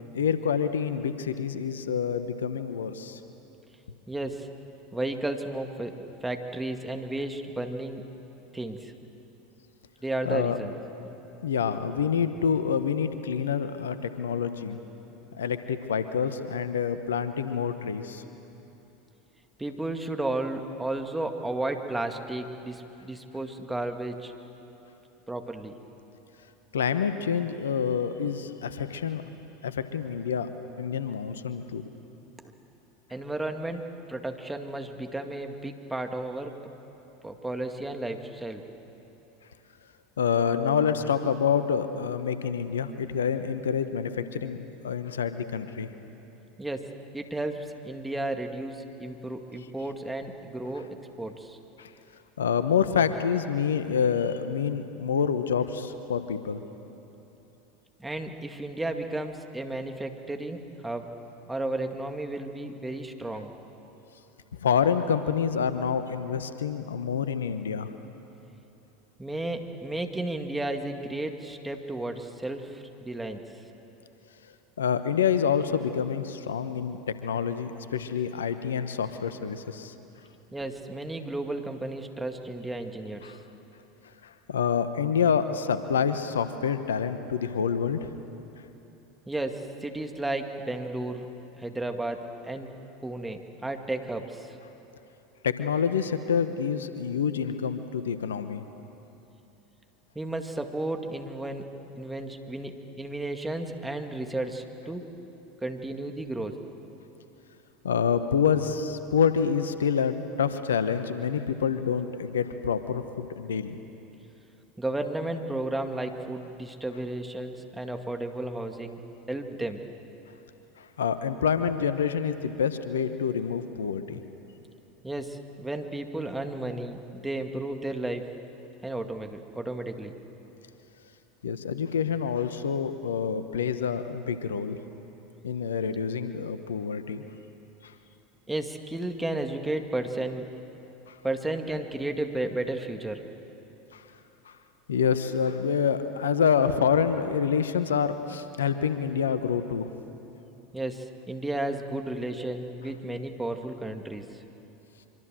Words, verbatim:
Air quality in big cities is uh, becoming worse. Yes, vehicle smoke, fa- factories, and waste burning things. They are the Uh, reason. yeah, we need to uh, we need cleaner uh, technology, electric vehicles, and uh, planting more trees. People should all also avoid plastic, dis- dispose garbage properly. Climate change uh, is affection affecting India Indian monsoon too. Environment protection must become a big part of our p- p- policy and lifestyle. Uh, now let's talk about uh, Make in India. It can encourage manufacturing uh, inside the country. Yes, it helps India reduce impro- imports and grow exports. Uh, more factories mean uh, mean more jobs for people. And if India becomes a manufacturing hub, or our economy will be very strong. Foreign companies are now investing uh, more in India. May, Make in India is a great step towards self reliance. Uh, India is also becoming strong in technology, especially I T and software services. Yes, many global companies trust India engineers. Uh, India supplies software talent to the whole world. Yes, cities like Bangalore, Hyderabad, and Pune are tech hubs. Technology sector gives huge income to the economy. We must support inven- inven- vin- innovations and research to continue the growth. Uh, poor, poverty is still a tough challenge. Many people don't get proper food daily. Government programs like food distributions and affordable housing help them. Uh, employment generation is the best way to remove poverty. Yes, when people earn money, they improve their life and automatic- automatically. Yes, education also uh, plays a big role in uh, reducing uh, poverty. A skill can educate person person can create a be- better future. Yes, uh, where- as a foreign relations are helping India grow too. Yes, India has good relation with many powerful countries.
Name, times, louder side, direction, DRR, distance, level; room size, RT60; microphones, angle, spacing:
voice 1, 0.1-3.2 10.2-10.6 11.4-14.8 15.3-18.2 26.7-29.2 29.6-31.8 40.2-44.6 44.8-45.9 51.8-51.9 52.4-56.6 64.6-67.9 74.8-79.9 83.2-83.4 84.2-88.1 95.4-98.6 107.8-113.8 120.8-124.2 131.4-134.8 135.4-137.2 137.8-137.9 141.1-141.2 143.9-144.0 144.4-144.5 144.9-149.9, left 7 dB, 80° left, 11 dB, 1.1 m, -27 dB
voice 2, 4.1-4.5 4.9-8.1 8.5-8.9 10.0-10.7 11.0-11.1 19.6-24.3 25.3-25.7 32.4-32.5 33.1-36.6 37.2-38.6 46.6-51.6 58.0-61.1 61.5-63.5 69.2-73.4 80.5-83.4 89.3-91.3 91.6-92.8 93.0-94.6 100.2-105.1 105.6-106.6 114.8-119.0 119.3-119.8 125.0-128.3 128.8-130.1 138.5-140.5 141.2-143.3 150.7-154.4, right 2 dB, 10° right, 5 dB, 2.2 m, -33 dB
25.0 x 24.5 x 7.8 m, 3.0 s
hypercardioid pair, 80°, 0 cm